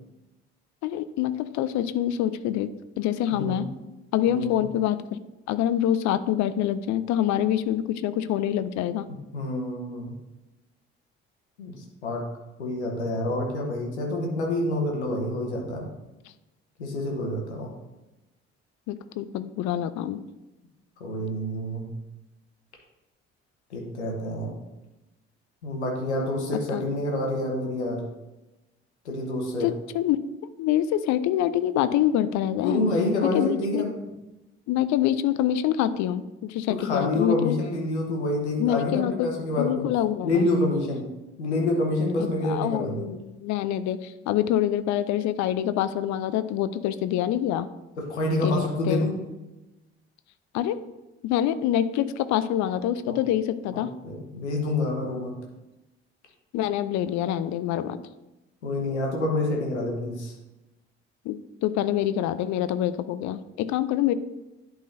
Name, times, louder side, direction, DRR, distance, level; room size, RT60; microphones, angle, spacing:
voice 1, 0.8-2.7 3.0-3.6 4.1-5.2 5.5-9.1 18.9-20.2 26.7-26.8 29.6-30.2 30.6-32.8 33.3-33.8 34.7-37.6 38.6-39.3 39.6-40.5 42.2-47.7 48.4-49.0 50.5-50.8 51.2-53.9 56.5-58.0 61.3-64.1, left 11 dB, 55° left, 13 dB, 0.5 m, -26 dB
voice 2, 3.3-3.7 4.3-4.6 9.3-10.1 11.6-12.3 12.6-15.9 16.8-17.7 21.0-21.9 23.7-24.6 25.6-28.0 29.0-29.7 32.6-33.9 36.7-39.9 40.2-41.1 41.4-43.0 48.0-49.1 53.1-53.2 53.7-55.4 58.6-60.3, left 1 dB, 85° left, 0 dB, 1.1 m, -27 dB
11.5 x 3.9 x 2.6 m, 1.0 s
figure-of-eight pair, 45°, 33 cm